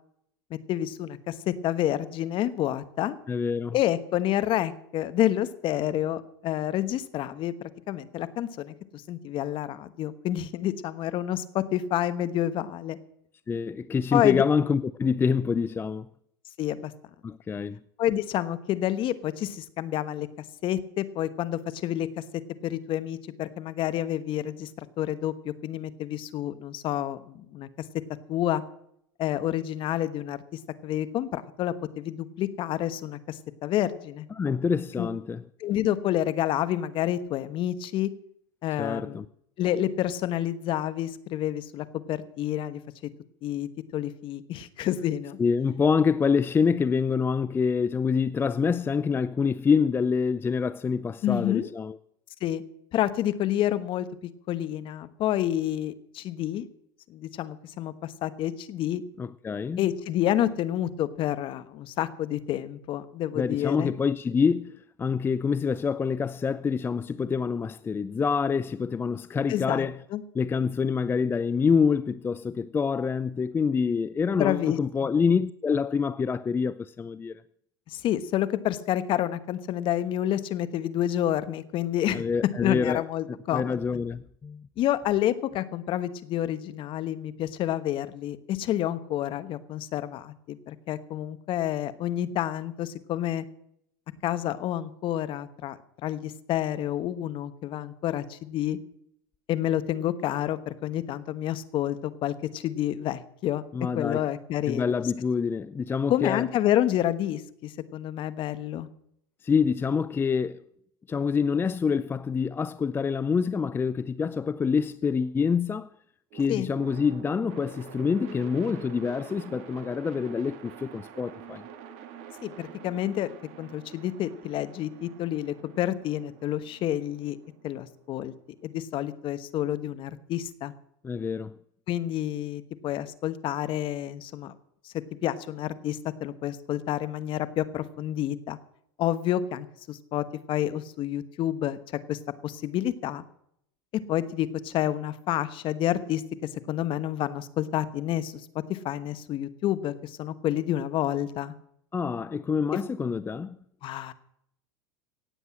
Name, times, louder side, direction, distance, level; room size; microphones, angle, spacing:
voice 1, 0.5-3.2 3.7-7.5 7.9-13.0 14.1-14.4 16.6-16.9 18.0-20.3 20.6-22.2 22.6-27.7 28.3-28.6 29.2-34.3 35.0-35.1 35.6-38.1 38.6-39.2 39.6-42.8 43.4-45.4 51.2-51.7 52.4-52.6 52.9-54.1 54.5-56.7 57.1-59.0 59.8-63.9 69.5-70.2 74.3-75.1 77.9-82.2 82.6-83.8 84.8-93.4 94.2-98.8 99.5-103.6 103.9-105.0 106.1-108.9 116.5-116.7 122.4-123.3 123.6-127.4 127.6-128.3 128.6-130.7 131.9-134.5 134.8-134.9 135.2-138.6 139.0-143.2 144.1-146.2 146.7-151.5 152.7-152.8 153.8-154.1, left 12 dB, 45° left, 1.2 m, -29 dB
voice 2, 3.3-3.8 13.5-16.1 17.2-17.8 34.3-35.4 38.8-39.3 45.4-52.0 59.2-59.9 63.4-70.0 70.3-77.3 82.1-83.0 83.3-84.6 103.7-104.3 104.7-106.4 109.4-110.7 111.1-115.9 116.3-121.6 131.0-131.5 151.9-153.6, left 5 dB, 20° left, 0.4 m, -26 dB
sound 1, 116.3-128.4, right 7 dB, 55° right, 1.9 m, -47 dB
17.5 x 7.9 x 7.5 m
hypercardioid pair, 95°, 12 cm